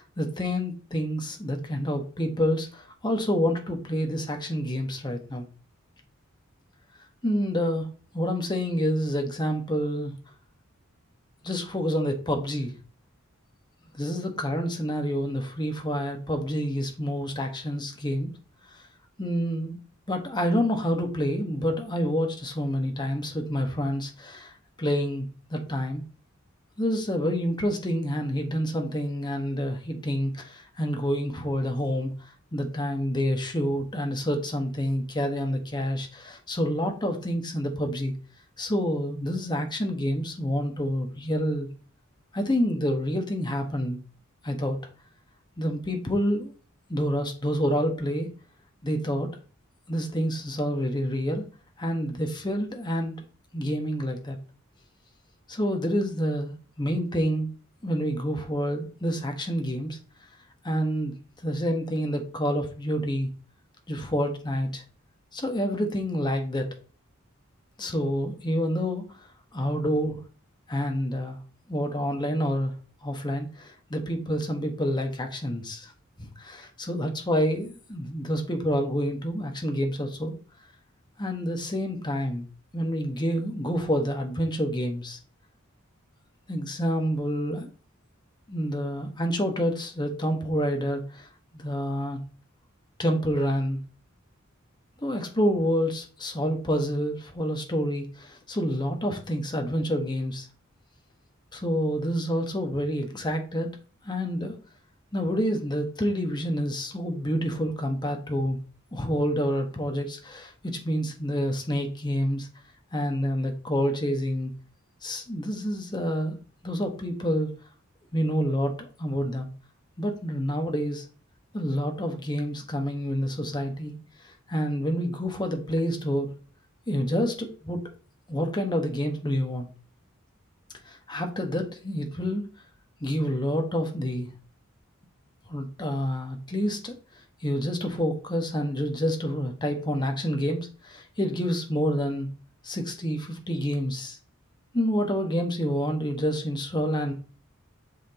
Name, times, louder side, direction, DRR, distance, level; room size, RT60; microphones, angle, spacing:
voice 1, 0.0-5.4 7.2-10.1 11.4-12.7 13.9-18.3 19.2-19.8 20.1-24.5 24.8-26.0 26.8-32.1 32.5-38.1 38.6-41.7 42.3-44.0 44.4-44.8 45.6-46.5 46.9-48.3 48.8-49.3 49.9-51.4 51.8-53.2 53.5-54.4 55.5-57.5 57.8-60.0 60.6-61.1 61.4-63.3 63.9-64.8 65.3-66.7 67.8-69.0 69.5-70.2 70.7-71.4 71.7-72.7 73.0-75.9 76.2-80.3 81.2-82.5 82.7-85.2 86.5-87.7 88.5-91.3 91.5-92.2 93.0-93.8 95.0-100.5 101.5-103.8 104.0-104.5 105.1-108.6 108.9-112.5 112.9-114.5 115.0-116.3 116.6-117.5 118.1-119.5 120.0-121.0 121.5-124.0 124.2-126.3 126.9-127.9 128.3-129.7 130.9-132.4 133.0-134.3 135.5-137.0 137.4-142.3 142.6-144.2 144.7-147.1, equal, 20° left, 3 dB, 1.4 m, -28 dB
7.4 x 5.9 x 2.9 m, 0.37 s
head